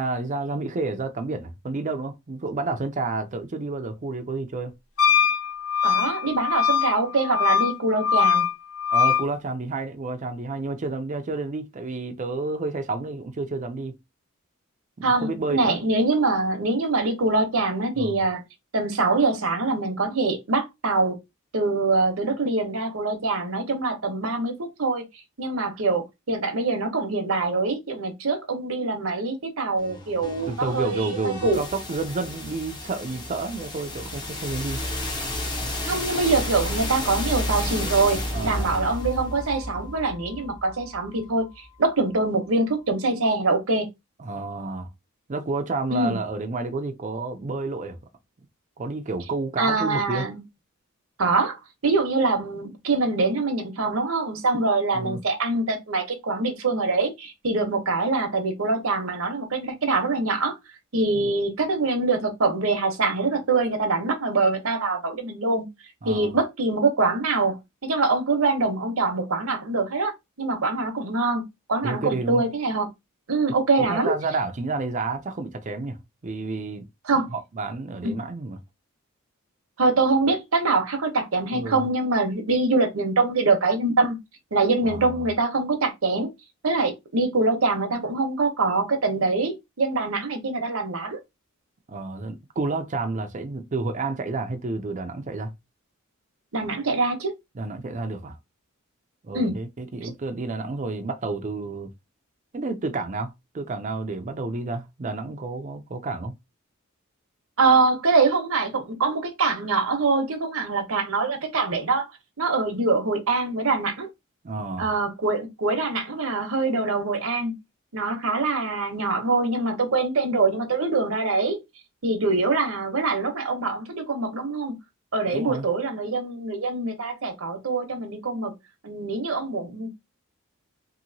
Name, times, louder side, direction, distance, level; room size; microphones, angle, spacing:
voice 1, 0.0-4.7 8.9-14.0 15.0-15.8 18.0-18.2 30.5-34.8 38.3-38.7 44.2-44.9 45.3-48.0 48.8-50.3 54.9-55.2 61.1-61.3 66.0-66.3 71.8-72.4 73.9-76.9 77.1-78.6 81.5-81.8 84.8-85.2 91.9-95.5 97.6-98.4 99.2-101.9 102.5-106.3 114.4-114.9 125.3-125.6, right 3 dB, 35° right, 0.5 m, -30 dB
Wind instrument woodwind instrument, 5.0-9.3, left 7 dB, 75° left, 0.8 m, -22 dB
voice 2, 5.8-8.5 15.0-18.4 18.7-21.2 21.5-25.0 25.4-31.6 35.8-41.5 41.8-43.9 45.9-46.2 49.6-50.4 51.2-60.5 60.9-65.7 66.1-67.5 67.8-70.1 70.4-71.4 71.7-72.9 73.3-74.1 77.0-77.3 78.0-78.2 79.8-84.2 84.5-86.3 86.6-91.2 96.5-97.3 99.3-99.5 100.0-100.1 107.6-112.1 112.4-114.1 114.8-117.5 117.9-121.6 122.0-124.8 125.1-128.5 128.8-129.9, right 3 dB, 70° right, 0.9 m, -24 dB
sound 1, 29.8-41.6, left 1 dB, 20° left, 0.7 m, -32 dB
2.9 x 2.7 x 2.7 m
head